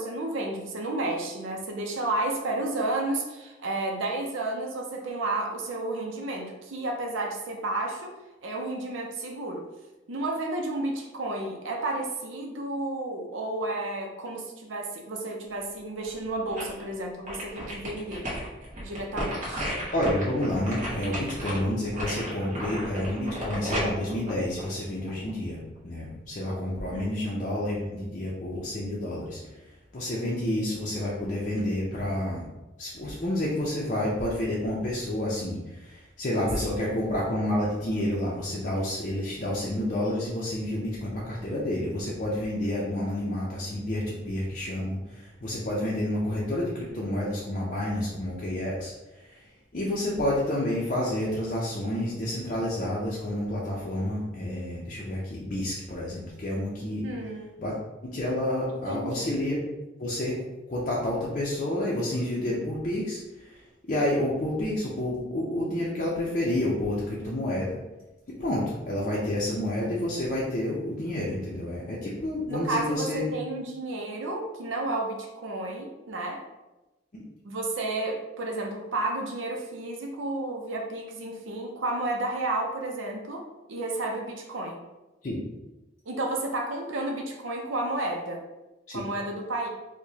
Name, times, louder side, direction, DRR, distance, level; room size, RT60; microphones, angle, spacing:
voice 1, 0.0-8.1 8.4-9.7 10.1-18.3 18.8-19.6 26.9-27.1 36.7-37.1 57.0-57.6 58.8-59.3 72.5-76.4 77.4-84.8 86.1-88.4 88.9-89.7, right 2 dB, 80° right, 1 dB, 0.6 m, -32 dB
sound 1, 16.0-16.8 17.3-25.3 25.8-25.9, equal, 40° right, 1.1 m, -34 dB
voice 2, 19.9-25.6 25.8-29.4 29.9-32.5 32.8-49.5 49.7-57.1 57.6-57.7 58.1-59.6 60.0-60.3 60.7-67.8 68.4-73.3 77.1-77.2 85.2-85.4 88.9-89.1, left 1 dB, 40° left, -5 dB, 0.5 m, -29 dB
4.7 x 2.2 x 2.7 m, 1.0 s
head